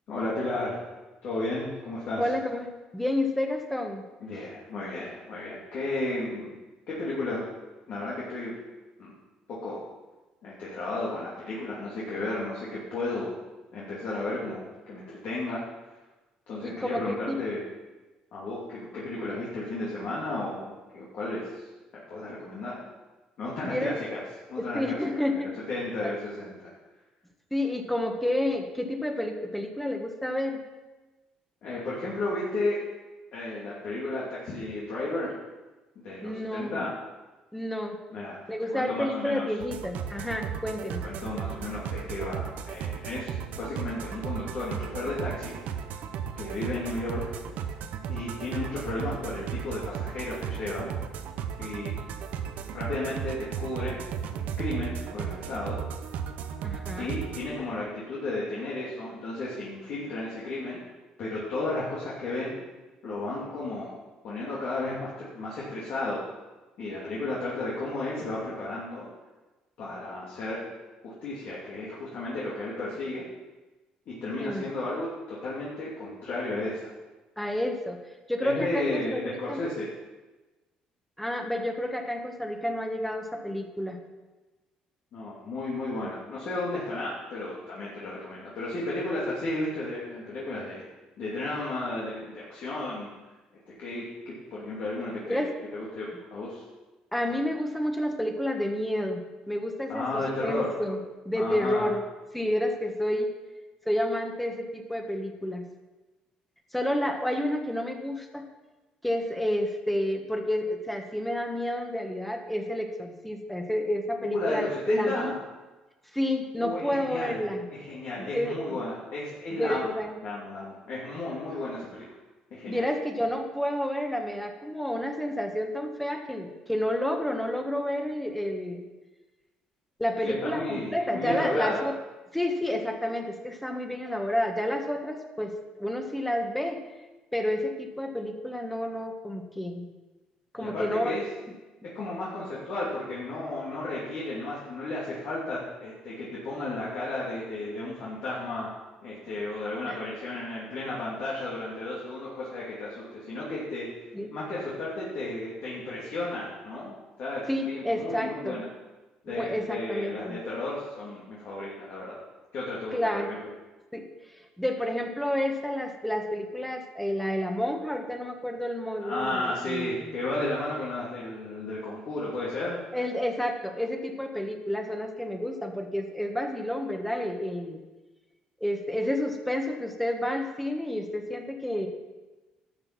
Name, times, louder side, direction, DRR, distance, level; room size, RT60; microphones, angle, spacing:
voice 1, 0.1-0.8 1.2-2.3 4.2-6.6 6.9-7.4 7.9-8.5 9.0-9.1 9.5-9.8 10.4-13.3 13.7-14.6 14.9-15.6 16.5-17.6 18.3-21.7 22.1-22.8 23.4-24.2 24.5-25.2 25.6-26.7 31.6-32.8 33.3-35.3 36.0-36.9 38.1-38.4 38.7-39.4 41.0-45.5 46.4-47.2 48.1-50.9 51.6-51.9 52.7-54.0 54.3-55.8 57.0-60.8 61.2-62.6 63.0-66.2 66.8-69.1 69.8-70.7 71.0-73.2 74.1-76.9 78.4-79.9 85.1-90.9 91.2-93.1 93.8-95.4 95.7-96.6 99.9-100.7 101.4-101.9 114.2-115.3 116.6-117.4 117.7-119.9 120.2-122.0 122.5-122.8 130.2-131.8 140.6-141.2 141.9-148.7 149.0-153.9 154.3-158.7 159.2-162.2 162.5-163.4 169.0-172.8, left 2 dB, 65° left, -7 dB, 2.8 m, -33 dB
voice 2, 2.2-4.1 4.3-4.5 16.6-17.4 23.6-24.0 24.6-25.5 26.0-26.1 27.5-30.6 36.2-36.8 37.5-38.0 38.5-41.0 56.6-57.1 74.4-74.7 77.4-78.0 78.3-79.6 81.2-84.0 95.2-95.5 97.1-99.2 99.5-102.0 102.3-103.3 103.8-105.6 106.7-108.5 109.0-115.3 116.1-117.6 118.2-118.8 119.5-120.2 122.7-128.9 130.0-131.9 132.3-136.8 137.3-139.9 140.5-141.2 149.9-150.0 154.1-154.3 157.5-158.6 159.3-160.4 162.9-163.4 163.9-164.1 164.6-170.0 172.9-177.8 178.6-181.9, left 1 dB, 5° left, 4 dB, 1.5 m, -30 dB
sound 1, 39.6-57.5, right 8 dB, 75° right, 0.9 m, -35 dB
12.0 x 6.9 x 5.9 m, 1.2 s
cardioid pair, 90°, 3 cm